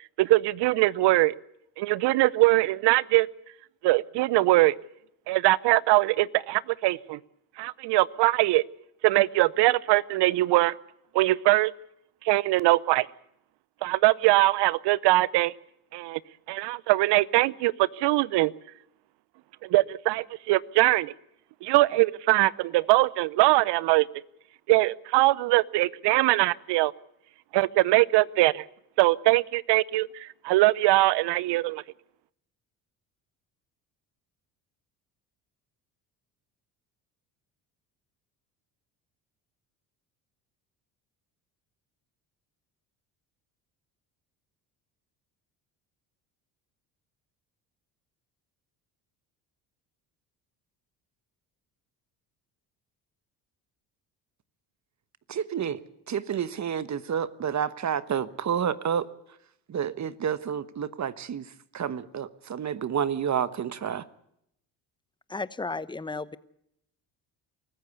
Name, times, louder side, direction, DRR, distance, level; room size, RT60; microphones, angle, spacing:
voice 1, 0.2-1.3 1.8-3.3 3.8-4.8 5.3-7.2 7.6-8.6 9.0-10.7 11.1-11.7 12.2-13.1 13.8-15.5 15.9-16.2 16.5-18.5 19.6-21.1 21.6-24.1 24.7-26.9 27.5-28.6 29.0-31.8, right 19 dB, 70° right, 22 dB, 0.8 m, -22 dB
voice 2, 55.3-55.8 56.1-59.1 59.7-61.4 61.7-64.0, right 8 dB, 40° right, 15 dB, 1.2 m, -29 dB
voice 3, 65.3-66.4, left 3 dB, 10° left, 17 dB, 0.9 m, -33 dB
24.5 x 14.5 x 8.2 m, 0.76 s
supercardioid pair, 80°, 42 cm